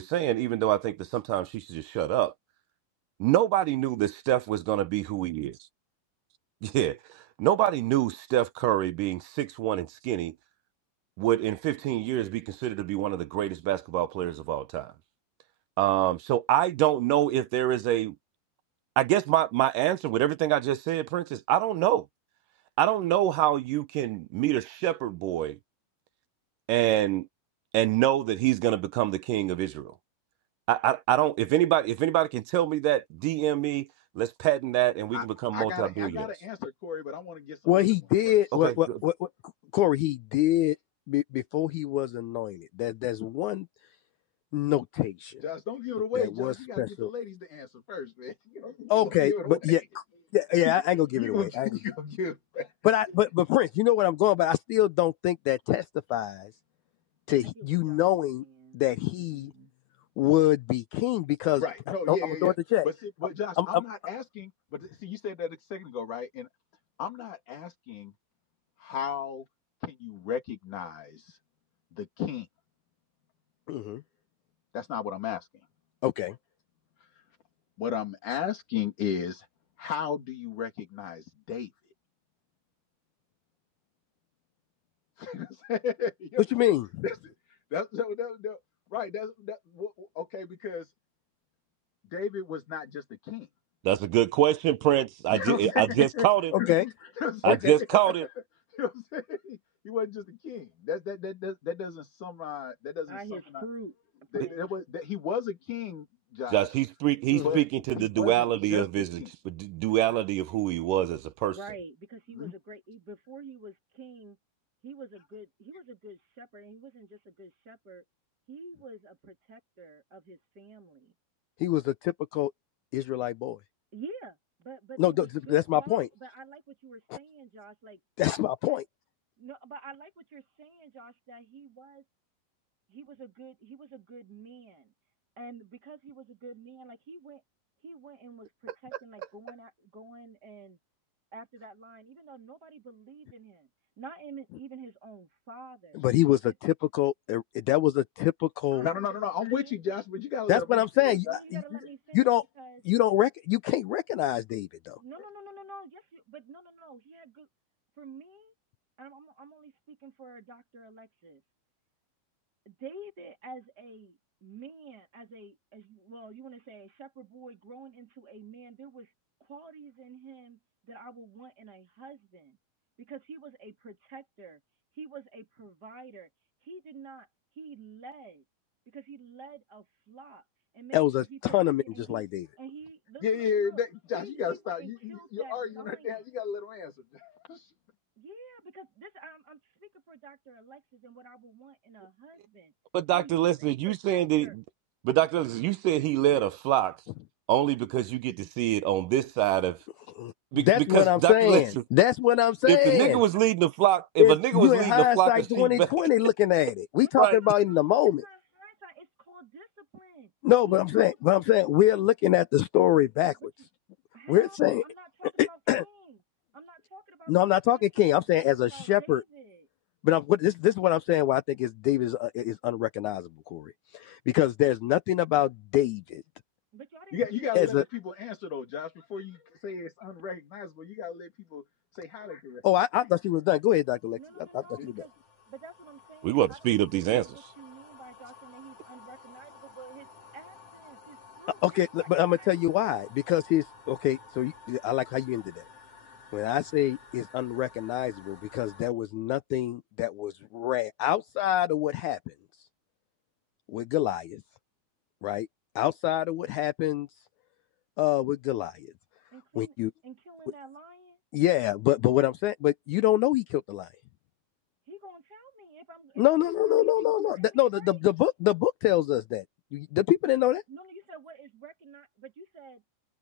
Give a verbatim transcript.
saying, even though I think that sometimes she should just shut up, nobody knew that Steph was going to be who he is. Yeah. Nobody knew Steph Curry being six one and skinny would in fifteen years be considered to be one of the greatest basketball players of all time. Um, so I don't know if there is a, I guess my, my answer with everything I just said, Prince, is I don't know. I don't know how you can meet a shepherd boy and and know that he's going to become the king of Israel. I, I I don't. If anybody if anybody can tell me that, D M me. Let's patent that, and we can become I, I multi-billionaires. I got to answer, Corey, but I want to get some. Well, he did. Okay, what, what, what, Corey, he did be, before he was anointed. That there's one notation. Josh, don't give it away. Josh, was you got to get the ladies to answer first, man. Okay, but yeah, yeah, yeah, I ain't gonna give it away. I ain't gonna give it away. But I, but but Prince, you know what I'm going. But I still don't think that testifies to you knowing that he would be king, because right. No, I'm, yeah, I'm yeah, going yeah. to check. But, see, but Josh, I'm, I'm, I'm not asking. But see, you said that a second ago, right? And I'm not asking how can you recognize the king. Mm-hmm. That's not what I'm asking. Okay. What I'm asking is, how do you recognize David? you what you mean? That's that's that, that, that, right. That's that. Okay, because David was not just a king. That's a good question, Prince. I just I just caught it. Okay. I just caught it. You know what I'm saying? He wasn't just a king. That that that that, that doesn't summarize. That doesn't summarize. That, that was, that he was a king. Josh, Josh he's speak, he's but speaking to the duality of his duality of who he was as a person. Right, because he was a great. Before he was king, he was a good. He was a good shepherd, and he wasn't just a good shepherd. He was a protector of his family. He was a typical Israelite boy. Yeah, but but no, that's my point. But I like what you were saying, Josh. Like that's my point. No, but I like what you're saying, Josh. That he was, he was a good, he was a good man, and because he was a good man, like he went, he went and was protecting, like going out, going and after that line, even though nobody believed in him, not in, even his own father. But he was a typical. That was a typical. No, no, no, no, no. I'm with you, Josh. But you got. That's what I'm saying. You, you, you, you don't. You don't. Rec- you can't recognize David though. No, no, no, no, no, no. Yes, you, but no, no, no. He had good. For me, and I'm, I'm only speaking for Doctor Alexis. David, as a man, as a as well, you want to say a shepherd boy growing into a man, there was qualities in him that I would want in a husband, because he was a protector, he was a provider. He did not. He led because he led a flock. And that was a ton of men just like David. And he, look, yeah, yeah, that, Josh, you gotta stop. You, you, you're arguing right now. You gotta let him answer. Yeah, because this I'm, I'm speaking for Doctor Alexis and what I would want in a husband. But Doctor Alexis, you saying that? But Doctor Alexis, you said he led a flock only because you get to see it on this side of. Be, That's because what I'm Doctor saying. Alexis, That's what I'm saying. If the nigga was leading the flock, if it's, a nigga was leading the flock, twenty twenty looking at it. We talking right. about in the moment. It's called discipline. No, but I'm saying, but I'm saying we're looking at the story backwards. We're saying. I'm not talking about King. I'm not talking about. No, I'm not talking King. I'm saying as a shepherd. But I'm, this this is what I'm saying. Why I think is David is, uh, is unrecognizable, Corey, because there's nothing about David. But you got you got to let a, people answer though, Josh. Before you say it's unrecognizable, you got to let people say how they can. Oh, I, I thought she was done. Go ahead, Doctor Alexis. No, no, no, I, I thought she was done. But that's what I'm saying. We want to speed up these answers. What you mean by Josh and he's unrecognizable, but his absence is uh, okay, but I'm gonna tell you why. Because his okay. So you, I like how you ended that. When I say it's unrecognizable, because there was nothing that was rare outside of what happens with Goliath, right? Outside of what happens uh, with Goliath, and when you and killing that lion. Yeah, but but what I'm saying, but you don't know he killed the lion. He gonna tell me if I'm. If no, no, no, no, no, no, no. That, no, the, the the book the book tells us that. The people didn't know that. No, no, you said what is recognized, but you said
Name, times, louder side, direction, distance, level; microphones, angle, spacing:
voice 1, 0.0-2.3 3.2-5.6 6.6-7.0 7.4-10.3 11.2-14.9 15.8-18.2 19.0-22.1 22.8-25.6 26.7-27.3 27.7-29.9 30.7-33.9 34.2-36.3 38.6-38.8 93.9-96.5 97.4-98.3 106.5-111.6 192.9-194.5 195.0-197.0 197.5-199.8 200.5-201.6 202.7-205.9 207.2-207.4 236.2-237.4, right 13 dB, 75° right, 2.2 m, -25 dB
voice 2, 35.5-38.0 38.3-38.4 45.4-49.6 50.6-50.8 51.1-52.7 61.6-62.5 62.8-66.5 67.0-68.1 68.8-69.5 69.8-71.4 71.9-72.5 74.7-75.5 77.8-79.5 79.8-81.7 85.2-86.7 87.0-87.3 87.7-88.6 88.9-90.9 92.1-93.5 95.3-96.3 96.6-96.7 97.0-98.0 98.7-99.6 99.9-103.2 103.5-103.6 104.3-106.1 106.3-106.7 107.4-107.7 108.0-109.3 112.3-112.5 148.8-151.4 183.2-187.7 227.1-229.4 229.6-231.6 231.9-232.6 234.8-234.9, left 7 dB, 60° left, 3.9 m, -34 dB
voice 3, 37.7-39.1 39.7-40.8 41.1-43.7 44.5-45.4 46.2-47.1 48.9-49.8 50.3-51.7 52.8-55.8 56.1-56.5 57.3-58.4 58.7-59.5 60.2-61.6 62.1-62.2 62.4-62.9 63.6-63.8 73.7-74.0 76.0-76.3 86.5-86.8 96.5-96.9 97.5-97.8 107.3-107.5 121.6-122.5 122.9-123.6 125.0-126.1 128.2-128.8 146.0-148.9 150.5-151.2 151.5-151.6 152.1-152.4 152.9-155.0 180.9-181.8 182.1-182.4 200.2-203.2 204.2-208.2 210.4-213.3 214.3-214.8 215.4-215.8 217.3-219.2 220.0-226.2 227.5-227.8 232.6-234.2 234.5-234.6 241.6-245.6 246.3-252.2 253.7-254.4 255.2-255.5 255.7-257.1 258.0-258.9 259.6-259.9 261.3-263.9 266.2-269.4 269.7-270.6, left 15 dB, 90° left, 1.7 m, -25 dB
voice 4, 57.4-58.0 58.4-58.8 59.3-59.7 103.1-103.9 104.3-104.6 111.5-114.4 114.8-118.0 118.5-121.1 123.9-128.0 128.7-128.8 129.4-132.0 132.9-134.9 135.4-137.4 137.8-140.8 141.3-143.7 144.0-146.0 146.4-146.6 148.7-149.2 149.5-149.7 151.2-152.3 152.6-152.8 154.9-157.5 158.0-158.5 159.0-161.4 162.6-169.1 169.4-172.6 173.0-174.6 174.9-176.3 176.6-177.3 177.5-178.4 178.9-180.4 180.7-182.2 182.6-183.8 184.1-186.2 188.2-192.7 193.1-194.6 202.9-203.5 207.1-210.3 210.7-211.2 213.4-213.7 214.1-216.2 216.5-219.7 226.7-227.7 234.1-235.1 235.5-243.0 259.3-259.8 260.0-261.2 264.8-268.0 270.7-272.8, right 3 dB, 30° right, 3.4 m, -48 dB
sound 1, 233.3-248.9, left 4 dB, 45° left, 5.0 m, -53 dB
omnidirectional pair, 4.1 m